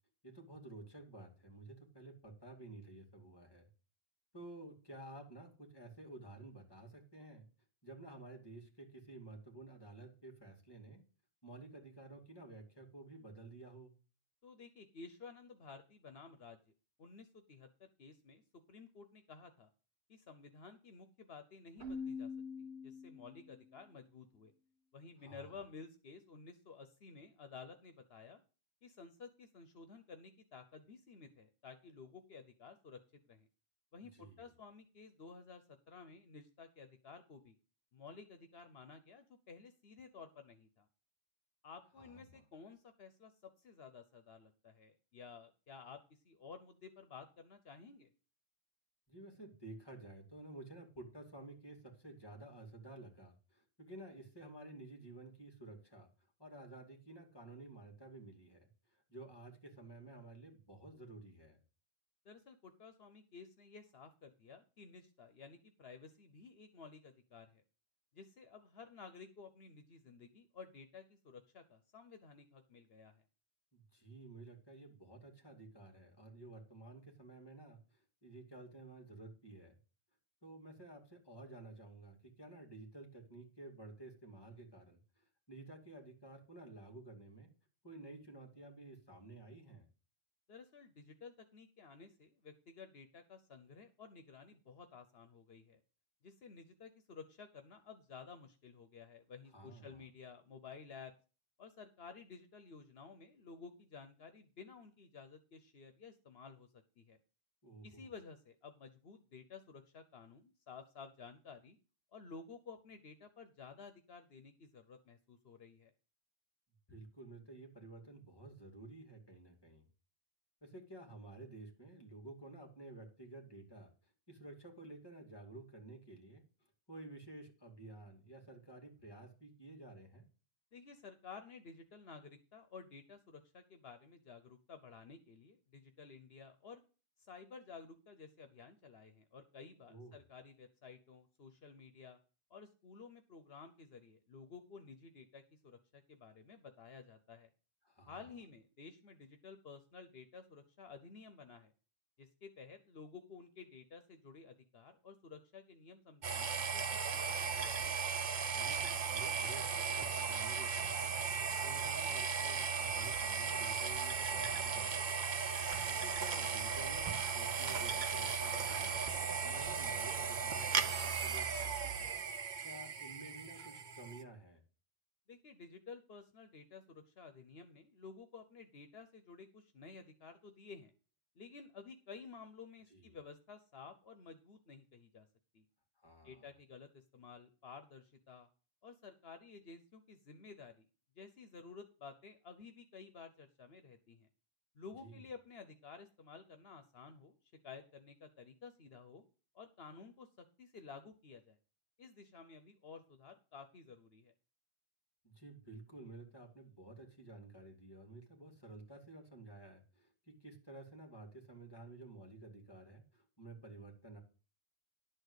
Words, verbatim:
ये तो बहुत रोचक बात है, मुझे तो पहले पता भी नहीं था ये सब हुआ है। तो क्या आप ना कुछ ऐसे उदाहरण बता सकते हैं जब ना हमारे देश के किसी महत्वपूर्ण अदालत के फैसले ने मौलिक अधिकारों की ना व्याख्या को भी बदल दिया हो? तो देखिए, केशवानंद भारती बनाम राज्य उन्नीस सौ तिहत्तर केस में सुप्रीम कोर्ट ने कहा था कि संविधान की मुख्य बातें नहीं बदली जा सकती, जिससे मौलिक अधिकार मजबूत हुए। वहीं मिनर्वा हाँ। मिल्स केस उन्नीस सौ अस्सी में अदालत ने बताया कि संसद की संशोधन करने की ताकत भी सीमित है, ताकि लोगों के अधिकार सुरक्षित रहें। वहीं पुट्टा जी। स्वामी केस दो हज़ार सत्रह में निजता के अधिकार को भी मौलिक अधिकार माना गया, जो पहले सीधे तौर पर नहीं था। आपको इनमें से हाँ। कौन-सा फैसला सबसे ज़्यादा असरदार लगता है? या क्या आप किसी और मुद्दे पर बात करना चाहेंगे? जी, वैसे देखा जाए तो ना मुझे ना पुट्टा स्वामी केस सबसे ज़्यादा असरदार लगा, क्योंकि ना इससे हमारे निजी जीवन की सुरक्षा और आज़ादी की ना कानूनी मान्यता भी मिली है, जो आज के समय में हमारे लिए बहुत ज़रूरी है। दरअसल पुट्टा स्वामी केस ने यह साफ कर दिया कि निजता यानी कि प्राइवेसी भी एक मौलिक अधिकार है, जिससे अब हर नागरिक को अपनी निजी जिंदगी और डेटा की सुरक्षा का संवैधानिक हक मिल गया है। जी, मुझे लगता है ये बहुत अच्छा अधिकार है और ये वर्तमान के समय में ना ये क्या बोलते हैं हमारी ज़रूरत भी है। तो मैं से आपसे और जानना चाहूँगा कि क्या ना डिजिटल तकनीक के बढ़ते इस्तेमाल के कारण निजता के अधिकार को ना लागू करने में कोई नई चुनौतियाँ भी सामने आई हैं? दरअसल डिजिटल तकनीक के आने से व्यक्तिगत डेटा का संग्रह और निगरानी बहुत आसान हो गई है, जिससे निजता की सुरक्षा करना अब ज़्यादा मुश्किल हो गया है। वहीं सोशल हाँ। मीडिया, मोबाइल ऐप्स और सरकारी डिजिटल योजनाओं में लोगों की जानकारी बिना उनकी इजाज़त के शेयर या इस्तेमाल हो सकती है। ओहो! इसी वजह से अब मजबूत डेटा सुरक्षा कानून, साफ साफ जानकारी और लोगों को अपने डेटा पर ज़्यादा अधिकार देने की ज़रूरत महसूस हो रही है। बिल्कुल, मुझे लगता है ये परिवर्तन बहुत ज़रूरी है कहीं न कहीं। वैसे क्या हमारे देश में लोगों को ना अपने व्यक्तिगत डेटा की सुरक्षा को लेकर ना जागरूक करने के लिए कोई विशेष अभियान या सरकारी प्रयास भी किए जा रहे हैं? देखिए, सरकार ने डिजिटल नागरिकता और डेटा सुरक्षा के बारे में जागरूकता बढ़ाने के लिए डिजिटल इंडिया और साइबर जागरूकता जैसे अभियान चलाए हैं, और कई बार ओह! सरकारी वेबसाइटों, सोशल मीडिया और स्कूलों में प्रोग्राम के जरिए लोगों को निजी डेटा की सुरक्षा के बारे में बताया जाता है। हाल ही हाँ। में देश में डिजिटल पर्सनल डेटा सुरक्षा अधिनियम बना है, जिसके तहत लोगों को उनके डेटा से जुड़े अधिकार और सुरक्षा के नियम समझाने की कोशिश की जा रही है। ये तो बड़े बड़े अच्छे अच्छे कदम उठाए हैं और मुझे ना इससे कदमों से ना डिजिटल में तो प्रभाव पड़ता है। तो क्या डिजिटल में ना सूचना डेटा सुरक्षा अभियान हमारे मौलिक अधिकारों की रक्षा के लिए खास है, या इनमें भी ना कुछ कमियां हैं? देखिए, डिजिटल पर्सनल डेटा सुरक्षा अधिनियम ने लोगों को अपने डेटा से जुड़े कुछ नए अधिकार तो दिए हैं, लेकिन अभी कई मामलों में इसकी जी। व्यवस्था साफ और मजबूत नहीं कही जा सकती। डेटा हाँ। की गलत इस्तेमाल, पारदर्शिता और सरकारी एजेंसियों की जिम्मेदारी जैसी जरूरत बातें अभी भी कई बार चर्चा में रहती हैं। लोगों जी। के लिए अपने अधिकार इस्तेमाल करना आसान हो, शिकायत करने का तरीका सीधा हो और कानून को सख्ती से लागू किया जाए, इस दिशा में अभी और सुधार काफी जरूरी है। जी, बिल्कुल, मुझे लगता है आपने बहुत अच्छी जानकारी दी है और मुझे लगता है बहुत सरलता से आप समझाया है कि किस तरह से ना भारतीय संविधान में जो मौलिक अधिकार है, उनमें परिवर्तन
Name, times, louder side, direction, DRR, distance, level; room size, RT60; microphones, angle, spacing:
voice 1, 0.2-3.7 4.3-7.5 7.8-11.0 11.4-13.9 25.2-25.6 34.0-34.5 42.0-42.4 49.1-56.1 56.4-61.6 73.7-79.7 80.4-87.5 87.8-89.9 99.5-100.0 107.6-108.1 116.9-119.9 120.6-126.4 126.9-130.2 139.9-140.2 147.8-148.3 158.5-165.2 165.9-169.0 169.4-174.6 182.9-183.2 186.0-186.5 195.0-195.2 205.2-214.2, right 2 dB, 20° left, 2 dB, 2.5 m, -53 dB
voice 2, 14.4-16.6 17.0-19.7 20.1-22.3 22.6-24.5 24.9-28.4 28.8-33.0 33.3-33.5 33.9-37.5 37.9-40.9 41.6-48.1 62.2-67.6 68.1-73.2 90.5-95.8 96.2-101.1 101.6-106.7 107.0-107.2 107.8-111.8 112.1-115.9 130.7-136.8 137.2-142.2 142.5-147.5 148.1-151.7 152.2-157.8 175.3-180.9 181.3-185.3 185.5-185.6 186.2-188.5 188.8-190.9 191.2-194.3 194.7-197.4 197.6-199.2 199.5-201.6 202.0-204.3, left 5 dB, 70° left, 8 dB, 1.1 m, -54 dB
Keyboard (musical), 21.8-23.6, left 4 dB, 80° right, 1.7 m, -44 dB
sound 1, 156.2-174.2, right 6 dB, 50° right, 0.8 m, -36 dB
11.5 x 4.5 x 8.1 m, 0.35 s
omnidirectional pair, 1.1 m